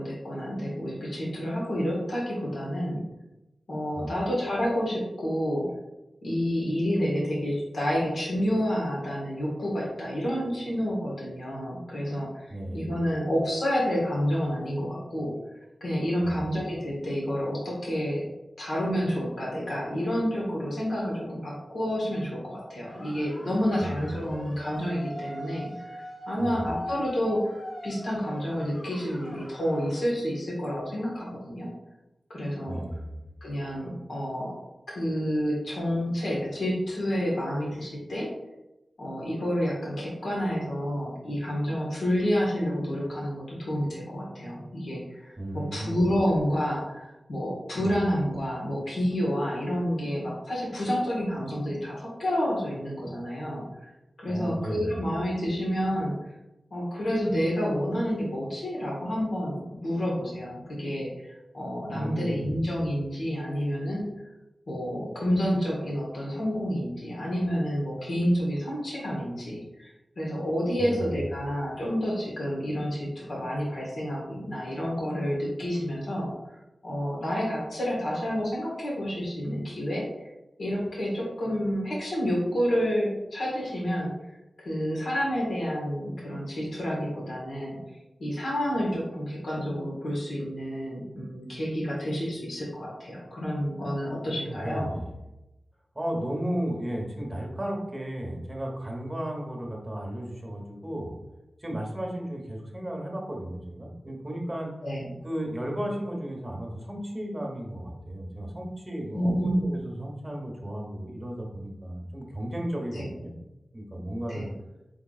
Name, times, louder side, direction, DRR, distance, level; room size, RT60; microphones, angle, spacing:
voice 1, 0.0-3.0 3.7-5.7 6.2-15.3 15.8-18.3 18.6-31.7 32.3-32.8 33.4-34.5 34.9-38.3 39.0-53.9 54.2-56.2 56.7-64.1 64.7-80.1 80.6-84.1 84.6-87.8 88.2-94.9 104.8-105.2 109.1-109.7 112.9-113.1 114.3-114.5, equal, 75° left, -4 dB, 1.3 m, -29 dB
voice 2, 12.5-13.0 16.2-16.4 23.8-24.4 26.4-26.7 32.7-33.2 45.4-46.1 47.8-48.0 54.3-55.0 61.9-62.6 70.8-71.1 94.2-95.1 95.9-101.1 101.6-104.7 105.2-113.3 113.7-114.5, right 1 dB, 20° right, -1 dB, 1.1 m, -34 dB
sound 1, 22.9-30.1, left 1 dB, 45° left, 1.0 m, -41 dB
3.8 x 3.4 x 2.4 m, 0.97 s
cardioid pair, 45°, 0 cm